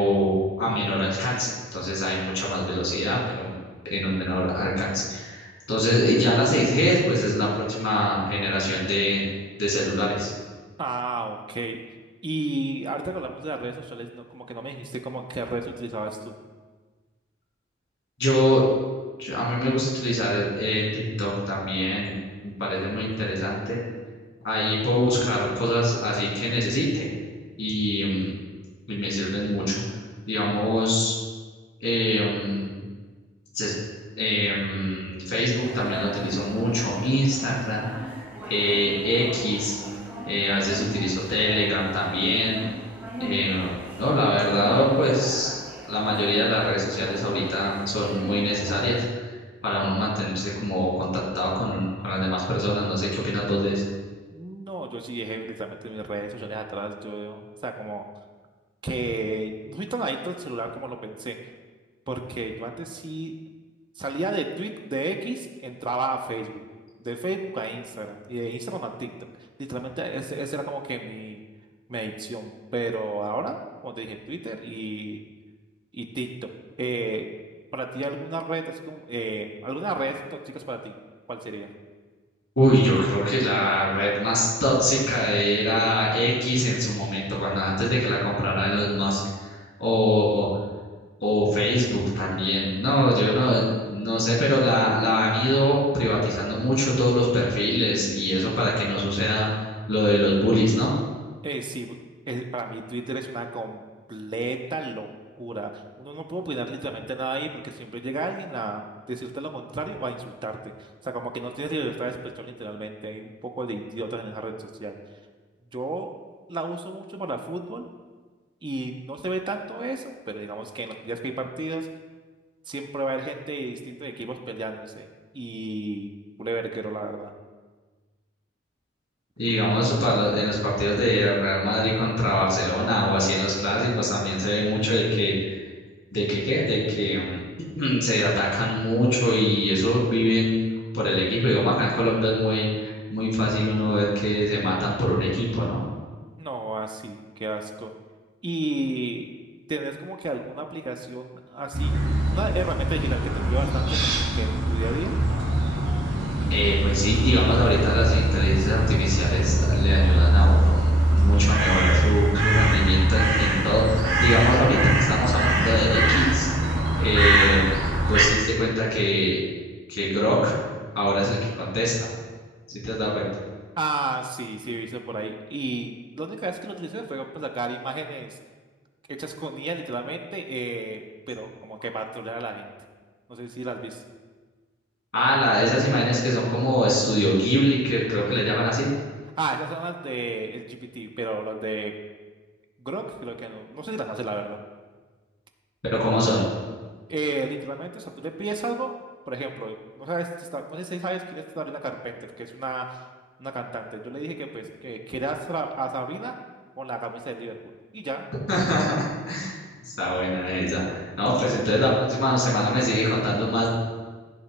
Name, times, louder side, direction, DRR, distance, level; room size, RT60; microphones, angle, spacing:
voice 1, 0.0-3.5 3.9-9.2 9.6-10.3 18.2-18.6 19.2-23.8 24.4-27.1 27.6-28.4 28.9-29.8 30.3-31.1 31.8-32.7 33.5-33.7 34.2-39.8 40.3-42.6 43.2-45.6 45.9-49.2 49.6-51.1 51.3-53.8 82.6-89.2 89.5-90.5 91.2-100.9 129.4-135.6 136.1-137.4 137.8-140.6 140.9-145.8 156.5-166.7 167.0-167.6 168.1-169.4 169.9-170.6 170.9-172.1 172.7-173.2 185.1-188.9 195.8-196.5 208.5-209.5 209.8-213.7, equal, 75° left, -4 dB, 2.9 m, -24 dB
voice 2, 10.8-11.8 12.2-16.3 54.3-58.1 58.8-61.4 62.1-63.3 64.0-66.6 67.0-69.1 69.6-71.4 71.9-75.2 75.9-76.5 76.8-77.3 77.7-81.0 81.3-81.7 101.4-102.0 102.3-103.8 104.1-105.1 105.4-108.8 109.1-114.5 114.8-115.0 115.7-116.1 116.5-117.9 118.6-121.9 122.7-125.1 125.3-126.1 126.4-127.3 146.4-147.9 148.4-149.3 149.7-152.0 152.3-155.1 173.8-178.4 179.2-182.7 183.3-184.0 189.4-191.9 192.8-194.6 197.1-198.9 199.3-203.1 203.4-206.3 206.8-207.6 207.9-208.3, right 2 dB, 25° right, 5 dB, 0.7 m, -32 dB
sound 1, 35.6-49.0, right 1 dB, 10° right, 2.1 m, -38 dB
sound 2, 151.7-168.3, right 1 dB, 80° right, 2.2 m, -21 dB
15.0 x 7.2 x 2.2 m, 1.4 s
head